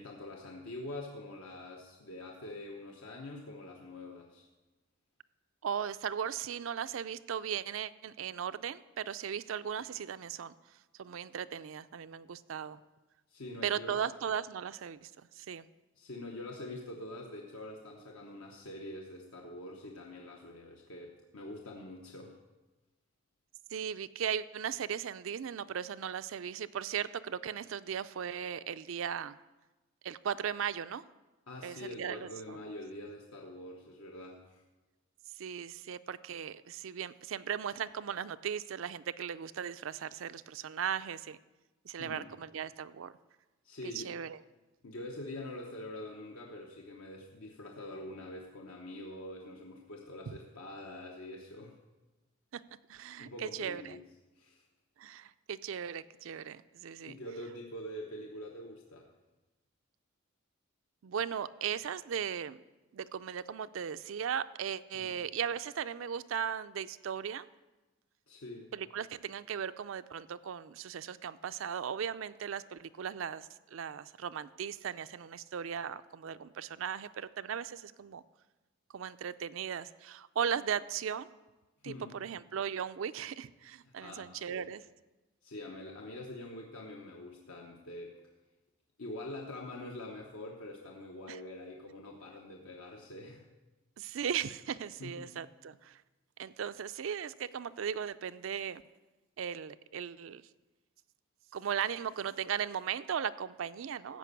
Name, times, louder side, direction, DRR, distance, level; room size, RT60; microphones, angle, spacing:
voice 1, 0.0-4.5 13.3-14.0 16.0-22.4 31.5-34.6 42.0-42.3 43.6-44.2 44.8-51.7 53.2-54.0 54.3-54.6 57.0-59.1 64.9-65.1 68.3-68.7 81.8-82.2 83.8-84.7 85.4-88.2 89.0-93.4 95.0-95.3, left 1 dB, 80° left, 0 dB, 1.1 m, -45 dB
voice 2, 5.6-10.5 11.0-12.8 13.6-15.7 23.7-29.4 30.0-31.0 31.6-32.6 35.4-41.4 41.8-43.1 43.9-44.4 50.3-50.4 52.5-52.6 52.9-54.0 55.0-57.2 61.0-62.6 62.9-67.5 68.7-78.2 78.9-81.3 81.8-84.8 91.3-91.4 94.0-96.0 96.4-98.8 99.4-100.4 101.5-104.2, right 8 dB, 65° right, 14 dB, 0.4 m, -37 dB
14.5 x 5.2 x 8.3 m, 1.1 s
head